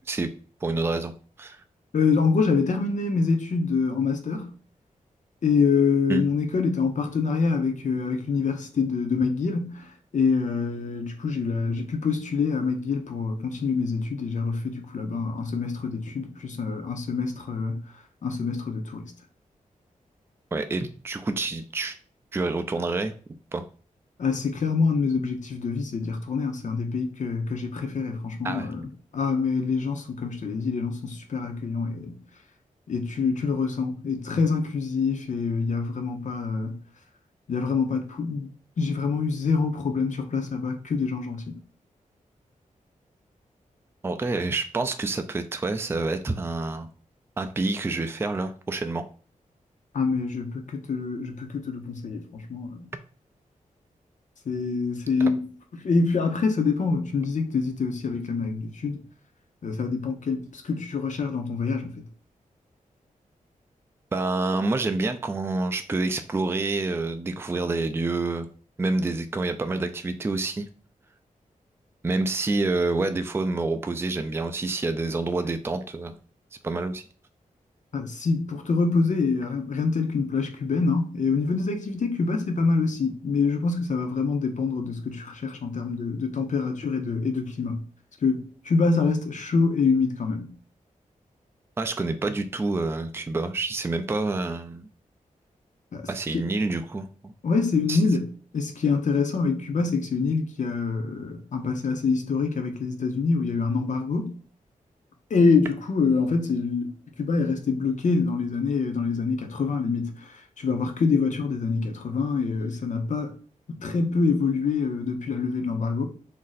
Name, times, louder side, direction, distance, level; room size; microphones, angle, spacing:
voice 1, 0.6-1.1 1.4-1.6 6.1-6.2 20.5-21.9 22.3-23.1 23.5-23.6 28.4-28.7 44.0-46.9 47.4-49.0 55.2-55.3 64.1-68.5 68.8-70.7 72.0-76.2 76.6-77.0 91.8-94.9 96.1-97.3 97.9-98.0, right 3 dB, 15° right, 0.3 m, -27 dB
voice 2, 1.9-4.5 5.4-9.9 10.1-17.8 18.2-19.1 24.2-28.9 29.1-32.2 32.9-36.8 37.5-38.5 38.8-41.6 49.9-52.9 54.5-55.4 55.7-59.0 59.6-62.0 77.9-87.8 88.2-90.5 95.9-96.0 96.3-96.5 97.4-104.4 105.3-113.4 113.7-116.1, left 4 dB, 60° left, 0.6 m, -26 dB
2.5 x 2.1 x 3.9 m
cardioid pair, 65°, 14 cm